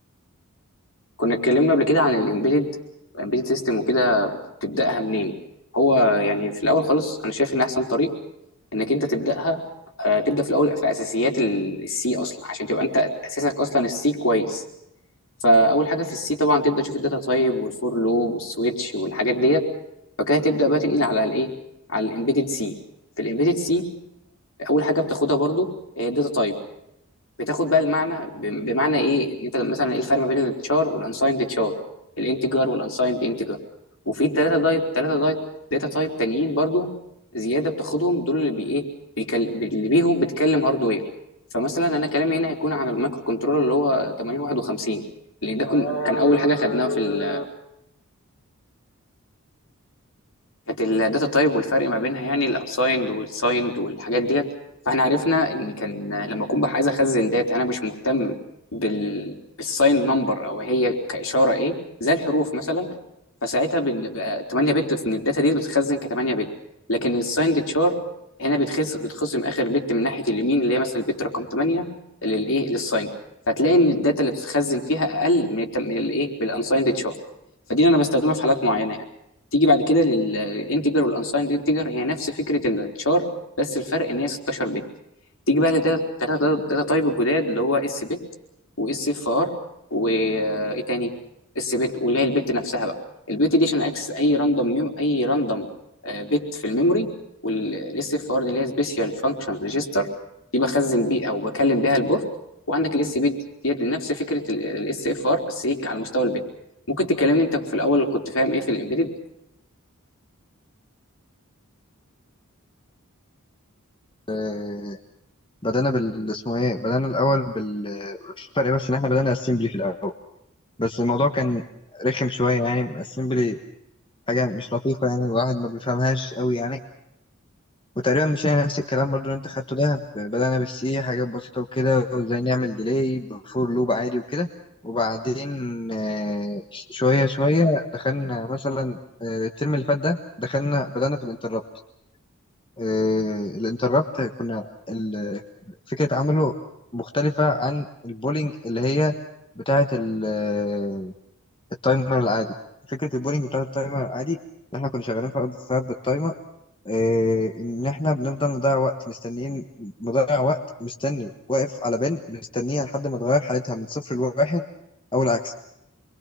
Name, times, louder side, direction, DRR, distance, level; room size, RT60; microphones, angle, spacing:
voice 1, 1.2-2.7 3.1-5.3 5.7-8.1 8.7-9.6 10.0-14.6 15.4-19.6 20.2-21.5 21.9-22.7 23.2-23.9 24.6-25.7 26.0-26.5 27.4-31.7 32.2-33.6 34.1-35.4 35.7-36.9 37.3-38.8 39.2-41.0 41.5-45.0 45.4-47.4 50.7-54.4 54.9-58.3 58.7-61.7 62.0-62.9 63.4-66.5 66.9-67.9 68.4-71.9 72.2-73.1 73.5-77.1 77.7-79.0 79.5-83.2 83.6-84.8 85.5-88.2 88.8-89.5 89.9-91.1 91.6-92.9 93.3-95.7 96.0-97.1 97.4-100.1 100.5-102.2 102.7-103.4 103.6-106.4 106.9-109.1, left 1 dB, 70° left, 2 dB, 4.2 m, -22 dB
voice 2, 114.3-115.0 115.6-120.1 120.8-121.6 121.9-123.6 124.3-126.8 128.0-134.5 134.8-141.6 142.8-145.4 145.9-146.5 146.9-149.1 149.7-151.1 151.8-152.5 152.9-154.4 154.7-156.3 156.8-164.6 165.1-165.5, left 2 dB, 25° left, 4 dB, 1.4 m, -24 dB
27.5 x 23.0 x 6.1 m, 0.80 s
head